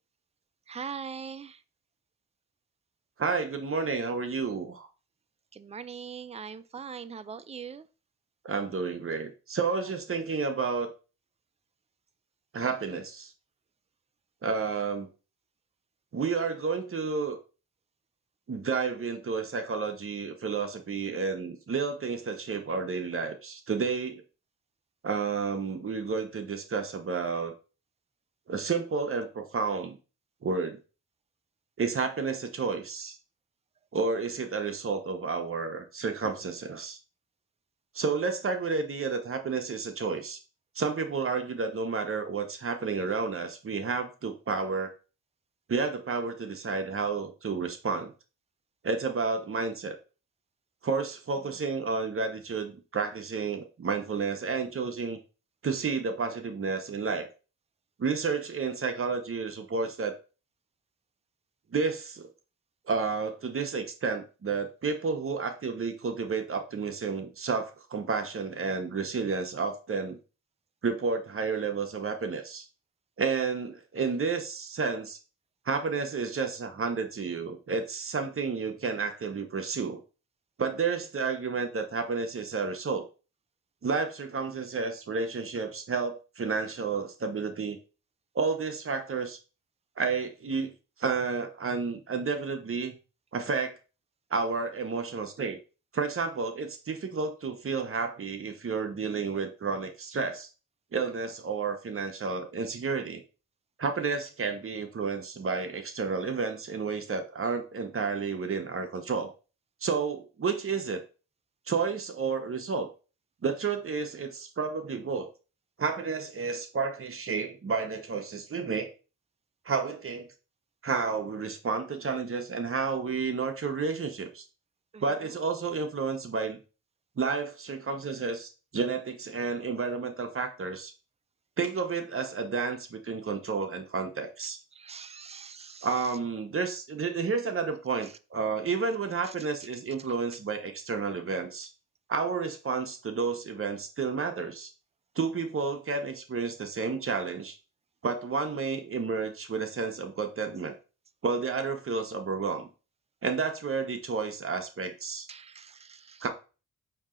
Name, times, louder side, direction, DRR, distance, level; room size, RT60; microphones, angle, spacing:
voice 1, 0.7-1.6 5.5-7.9 51.4-51.6 124.9-125.4 134.4-136.1 138.0-138.2 139.2-139.3 139.9-140.0 155.3-156.3, right 6 dB, 20° right, 13 dB, 0.4 m, -42 dB
voice 2, 3.2-4.9 8.4-10.9 12.5-13.3 14.4-15.1 16.1-17.4 18.5-24.2 25.0-27.5 28.5-30.0 30.4-30.8 31.8-33.2 33.9-37.0 37.9-40.4 40.7-44.9 45.7-48.1 48.8-50.0 50.8-55.2 55.6-57.3 58.0-60.2 61.7-62.3 62.9-70.2 70.8-72.7 73.2-75.2 75.7-80.0 80.6-83.1 83.8-87.8 88.3-89.4 90.0-90.7 91.0-92.9 93.3-93.8 94.3-95.6 95.9-100.5 100.9-103.2 103.8-109.3 109.8-111.0 111.7-112.9 113.4-115.3 115.8-118.9 119.6-120.3 120.8-124.4 125.0-126.6 127.2-130.9 131.6-134.6 135.8-141.7 142.1-144.7 145.2-147.6 148.0-150.8 151.2-152.7 153.2-155.3 156.2-156.3, right 5 dB, 45° right, 6 dB, 0.8 m, -31 dB
4.6 x 2.8 x 3.7 m, 0.34 s
cardioid pair, 55°, 32 cm